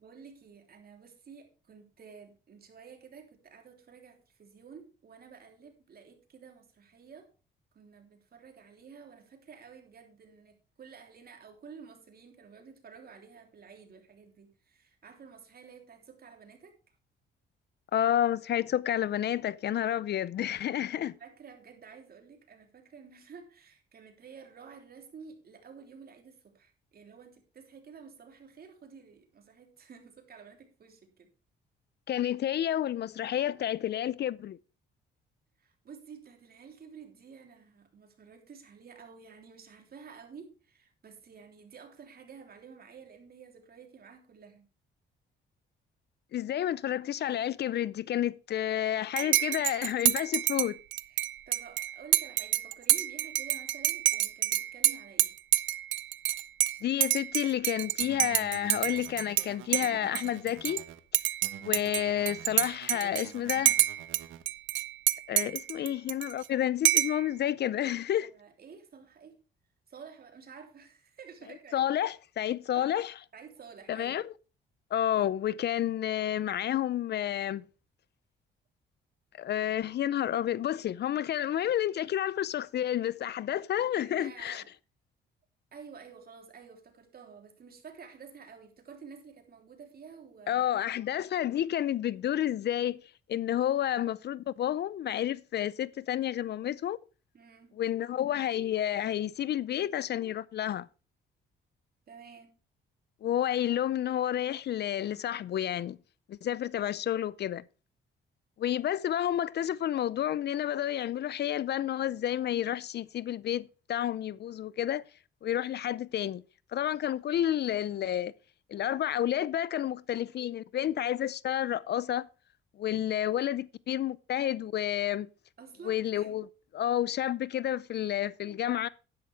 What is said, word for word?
بقول لك ايه، انا بصي كنت من شويه كده كنت قاعده بتفرج على التلفزيون وانا بقلب لقيت كده مسرحيه كنا بنتفرج عليها. وانا فاكره قوي بجد ان كل اهلنا او كل المصريين كانوا بيقعدوا يتفرجوا عليها في العيد والحاجات دي. عارفه المسرحيه اللي هي بتاعت سك على بناتك؟ اه، مسرحية سك على بناتك، يا نهار ابيض. فاكره بجد، عايزه اقول لك انا فاكره ان انا كانت هي الراعي الرسمي لاول يوم العيد الصبح. يعني لو انت بتصحي كده من صباح الخير خدي مسرحيه سك على بناتك في وشك كده. كانت هي والمسرحية بتاعت العيال كبرت. بصي بتاعت العيال كبرت دي انا ما اتفرجتش عليها قوي، يعني مش عارفاها قوي. بس يعني دي اكتر حاجة معلمة معايا لان هي ذكرياتي معاها كلها. ازاي ما اتفرجتيش على العيال كبرت؟ دي كانت آه، حاجة كده ما ينفعش تفوت. طب اقول لك على حاجة، فكريني بيها كده مثلا، يعني كانت بتتكلم على ايه؟ دي يا ستي اللي كان فيها، هقول لك انا، كان فيها احمد زكي وصلاح، آه، اسمه ده، آه، اسمه ايه؟ يا نهار ابيض، أنا نسيت اسمهم ازاي كده. آه ايه صلاح ايه؟ صالح بقى، مش عارفة. مش سعيد فاكرة اسمه. صالح، سعيد صالح. سعيد صالح، ايوه. تمام. اه، وكان آه، معاهم آه، آه يا نهار ابيض. بصي، هم كان المهم ان انت اكيد عارفه الشخصيات بس احداثها. انا ايوه ايوه خلاص، ايوه افتكرتها بس مش فاكرة احداثها قوي، افتكرت الناس اللي كانت موجودة فيها و... اه، احداثها دي كانت بتدور ازاي؟ ان هو المفروض باباهم معرف ست تانية غير مامتهم، مم. وان هو هي... هيسيب البيت عشان يروح لها، تمام. وهو قايل لهم ان هو رايح ل... لصاحبه، يعني مسافر تبع الشغل وكده. وبس بقى هم اكتشفوا الموضوع، ومن هنا بدأوا يعملوا حيل بقى ان هو ازاي ما يروحش يسيب البيت بتاعهم يبوظ وكده، ويروح لحد تاني. فطبعا كانوا كل ال ال الاربع اولاد بقى كانوا مختلفين. البنت عايزة تشتغل رقاصة، والولد الكبير مجتهد و اصلا. وال... و... اه وشاب كده في ال... في الجامعة.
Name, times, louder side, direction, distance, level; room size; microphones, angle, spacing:
voice 1, 0.0-7.3 7.7-16.8 20.9-31.3 35.6-44.7 51.1-55.3 67.8-69.4 69.9-71.9 72.7-73.0 73.3-74.2 83.9-84.7 85.7-90.6 97.3-97.8 102.1-102.6 125.6-126.3, right 6 dB, 50° right, 3.3 m, -51 dB
voice 2, 17.9-21.1 32.1-34.6 46.3-50.8 56.8-60.8 61.6-63.8 65.3-68.3 71.7-73.1 73.9-74.3 74.9-77.6 79.4-84.6 90.5-93.0 93.3-97.0 97.7-100.9 103.2-106.0 106.3-107.6 108.6-115.0 115.4-116.4 116.7-118.3 118.7-122.3 122.8-125.3 125.8-126.5 126.7-128.9, left 11 dB, 55° left, 0.5 m, -30 dB
Dishes pots and pans / Cutlery silverware / Chink clink, 49.2-59.5 59.7-60.8 61.1-64.2 64.5-66.5 66.8-67.2, right 14 dB, 70° right, 0.5 m, -28 dB
sound 1, 58.0-61.0 61.4-64.4, right 11 dB, 90° right, 1.0 m, -48 dB
11.0 x 10.5 x 3.4 m
cardioid pair, 90°, 20 cm